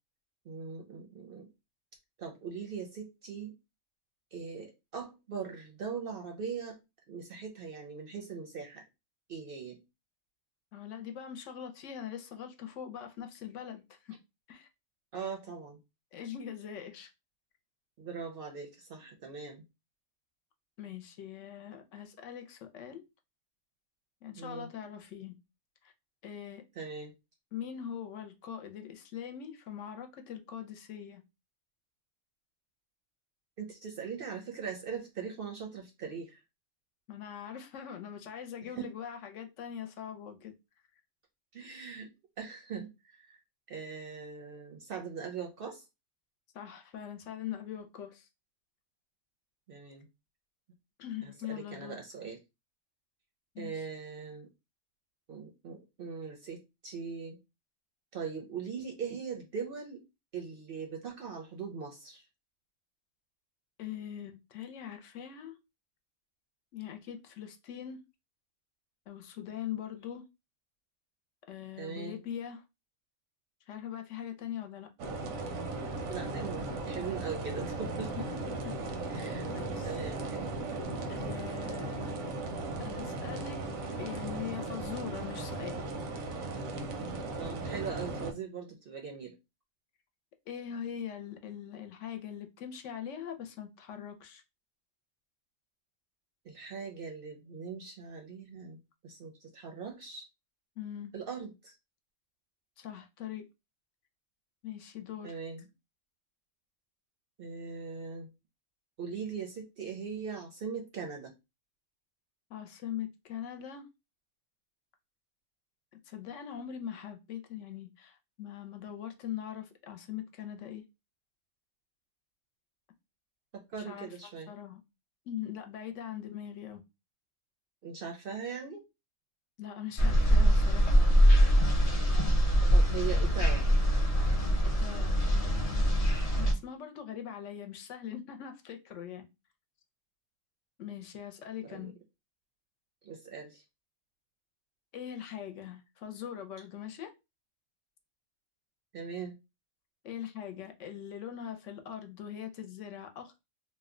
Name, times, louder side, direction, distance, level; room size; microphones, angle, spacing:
voice 1, 0.5-1.5 2.2-3.5 4.3-6.8 7.1-8.8 9.3-9.8 15.1-15.8 18.0-19.6 24.3-24.7 26.7-27.1 33.6-36.4 38.6-38.9 41.5-42.1 42.4-43.4 43.7-45.8 49.7-50.1 51.2-52.4 53.6-54.5 55.3-57.4 58.1-60.0 60.3-62.2 71.8-72.2 76.1-78.3 79.1-79.5 79.8-80.5 87.4-89.4 96.4-98.8 99.0-100.2 101.1-101.7 105.2-105.6 107.4-108.3 109.0-111.3 123.5-124.5 127.8-128.8 132.7-133.7 141.6-141.9 143.0-143.6 148.9-149.3, right 6 dB, 60° right, 0.6 m, -40 dB
voice 2, 10.7-14.2 14.5-14.7 16.1-17.1 20.8-23.0 24.2-25.4 25.8-25.9 26.2-26.6 27.5-31.2 37.1-40.5 46.5-48.3 51.0-52.0 53.5-53.9 63.8-65.6 66.7-68.0 69.1-70.2 71.5-72.6 73.7-74.9 78.6-78.7 79.1-79.9 81.1-82.3 82.8-83.6 84.0-85.9 90.5-94.4 100.8-101.1 102.8-103.5 104.6-105.4 112.5-113.9 116.1-120.8 123.8-124.1 124.5-124.8 125.3-126.8 129.6-130.9 134.6-139.3 140.8-141.9 144.9-147.1 150.0-153.4, left 9 dB, 70° left, 0.9 m, -42 dB
sound 1, 75.0-88.3, right 2 dB, 90° right, 1.0 m, -37 dB
sound 2, 130.0-136.5, equal, 40° left, 0.5 m, -23 dB
2.7 x 2.1 x 3.6 m
omnidirectional pair, 1.3 m